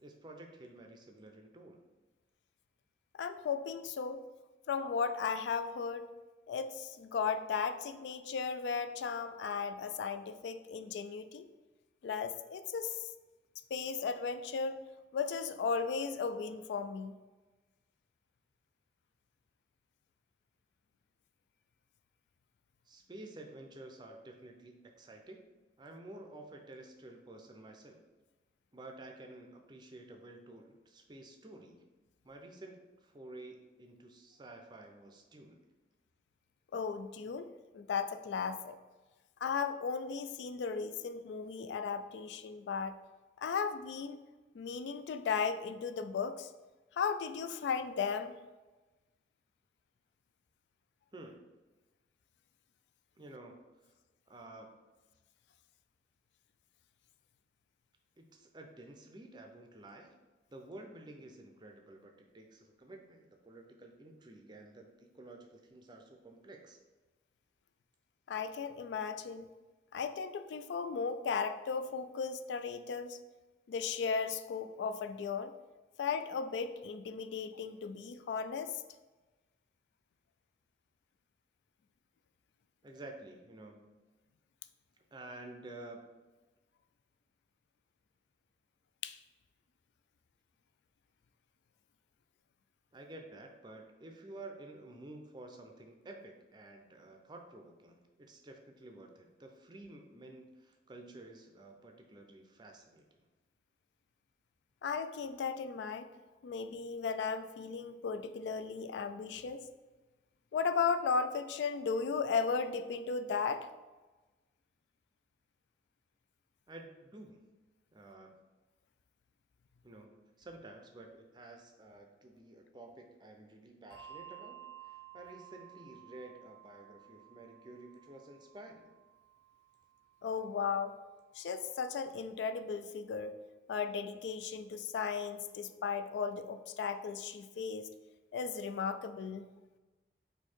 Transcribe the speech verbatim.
Is Project Hail Mary similar in tone? I'm hoping so. From what I have heard, it's got that signature wear charm and a scientific ingenuity. Plus, it's a s- space adventure, which is always a win for me. Space adventures are definitely exciting. I'm more of a terrestrial person myself, but I can appreciate a well told space story. My recent foray into sci fi was Dune. Oh, Dune? That's a classic. I have only seen the recent movie adaptation, but I have been meaning to dive into the books. How did you find them? Hmm, you know, uh, it's a dense read, I won't lie. The world building is incredible, but it takes a commitment. The political intrigue and the ecological themes are so complex. I can imagine. I tend to prefer more character focused narratives. The sheer scope of a Dune felt a bit intimidating to be honest. Exactly, you know, and uh, I get that, but if you are in a mood for something epic and uh, thought provoking, it's definitely worth it. The free men culture is uh, particularly fascinating. I'll keep that in mind, maybe when I'm feeling particularly ambitious. What about nonfiction? Do you ever dip into that? I do, uh, you know, sometimes, but it has uh, to be a topic I'm really passionate about. I recently read a biography of Marie Curie, which was inspiring. Oh wow, she's such an incredible figure. Her dedication to science, despite all the obstacles she faced, is remarkable.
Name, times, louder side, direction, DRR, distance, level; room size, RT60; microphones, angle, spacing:
voice 1, 0.0-1.8 22.9-25.5 25.8-28.0 28.7-31.8 32.2-35.6 51.1-51.5 53.2-53.7 54.3-54.8 58.2-60.1 60.5-66.8 82.8-84.0 85.1-86.1 92.9-103.0 116.7-117.4 117.9-118.4 119.8-128.9, right 2 dB, 25° right, 3 dB, 0.5 m, -51 dB
voice 2, 3.2-4.2 4.7-6.1 6.5-11.5 12.0-13.1 13.7-14.8 15.1-17.1 36.7-37.5 37.7-38.7 39.4-43.0 43.4-44.2 44.5-46.5 47.0-48.4 68.3-69.5 69.9-73.2 73.7-75.5 76.0-78.8 89.0-89.2 104.8-106.1 106.4-109.7 110.5-113.7 130.2-131.0 131.4-133.3 133.7-137.9 138.3-139.5, left 5 dB, 75° left, 11 dB, 0.3 m, -36 dB
Bell, 123.9-130.8, right 11 dB, 30° left, 1.1 m, -55 dB
4.5 x 2.6 x 4.3 m, 1.2 s
head